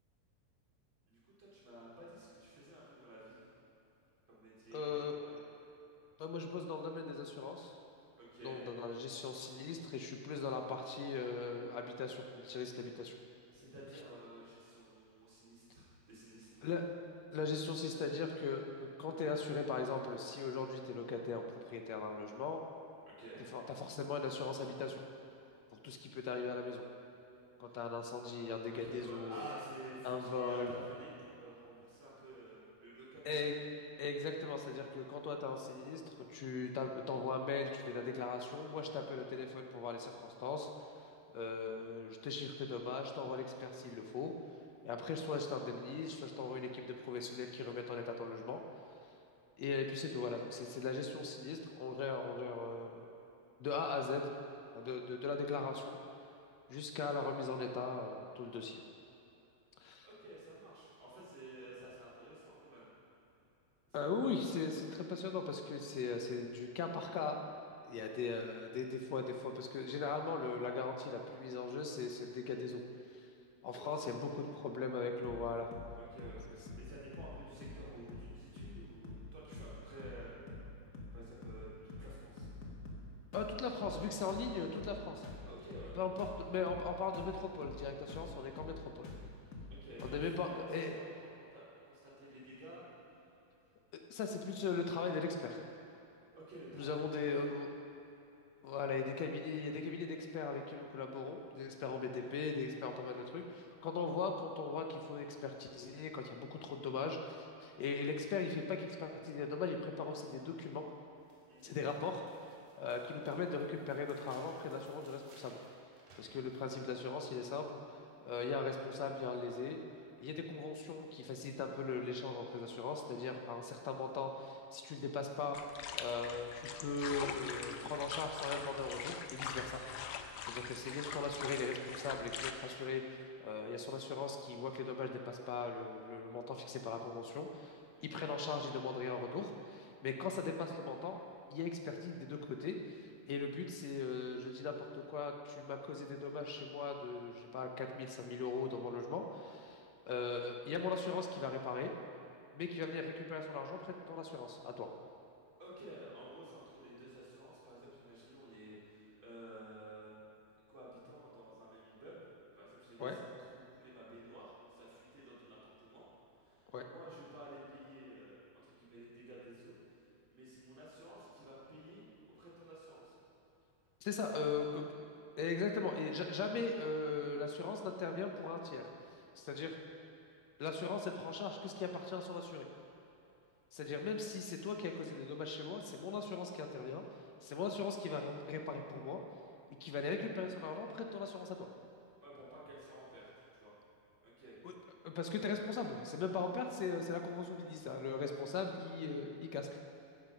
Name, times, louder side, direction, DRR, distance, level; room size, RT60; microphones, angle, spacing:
voice 1, 1.1-3.4 4.3-5.4 8.2-8.6 13.5-16.7 23.1-23.4 27.6-27.8 28.7-33.4 55.6-55.7 60.0-62.9 63.9-64.1 64.4-64.5 73.7-74.5 76.0-80.3 81.1-82.5 85.4-85.9 89.7-92.8 96.3-97.5 98.6-98.8 102.2-102.3 111.5-111.7 138.0-138.3 155.6-160.2 160.7-162.3 162.6-166.1 166.4-173.1 174.2-174.3 192.2-193.7 194.2-194.6, right 1 dB, 40° right, -7 dB, 4.4 m, -53 dB
voice 2, 4.7-5.2 6.2-7.8 8.4-13.1 16.6-16.9 17.3-22.6 23.5-25.0 25.7-26.8 27.6-29.4 30.0-30.7 33.3-33.5 34.0-40.9 41.3-44.3 44.8-48.6 49.6-53.1 53.6-54.3 54.7-56.0 56.7-58.8 59.8-60.1 63.9-67.5 67.9-72.8 73.1-73.2 73.6-75.7 83.3-85.2 86.0-89.1 90.0-91.0 93.9-95.6 96.7-97.7 98.6-110.8 111.6-112.2 112.8-115.6 116.2-117.8 118.3-119.8 120.2-129.8 130.4-141.2 141.5-151.9 152.5-154.9 163.0-163.2 166.7-166.9 174.0-174.9 175.4-178.9 179.4-179.8 180.6-182.7 183.7-187.0 187.4-189.2 189.8-191.7 194.6-194.7 195.0-199.8, left 5 dB, 70° left, 4 dB, 1.9 m, -39 dB
sound 1, 75.2-75.5 75.7-75.9 76.2-76.4 76.7-76.9 77.1-77.4 77.6-77.8 78.1-78.3 78.6-78.8 79.0-79.3 79.5-79.7 80.0-80.2 80.5-80.7 80.9-81.2 81.4-81.6 81.9-82.1 82.4-83.1 83.3-83.5 83.8-84.0 84.3-84.5 84.8-85.0 85.2-85.5 85.7-85.9 86.2-86.4 86.7-86.9 87.1-87.4 87.6-87.8 88.1-88.3 88.6-88.8 89.0-89.3 89.5-89.7 90.0-90.2, left 2 dB, 40° left, 1.7 m, -47 dB
sound 2, 110.7-110.8 111.3-116.7, right 1 dB, 75° right, 3.6 m, -63 dB
sound 3, 125.5-132.5, left 8 dB, 85° left, 2.2 m, -44 dB
15.5 x 11.0 x 5.2 m, 2.9 s
omnidirectional pair, 3.5 m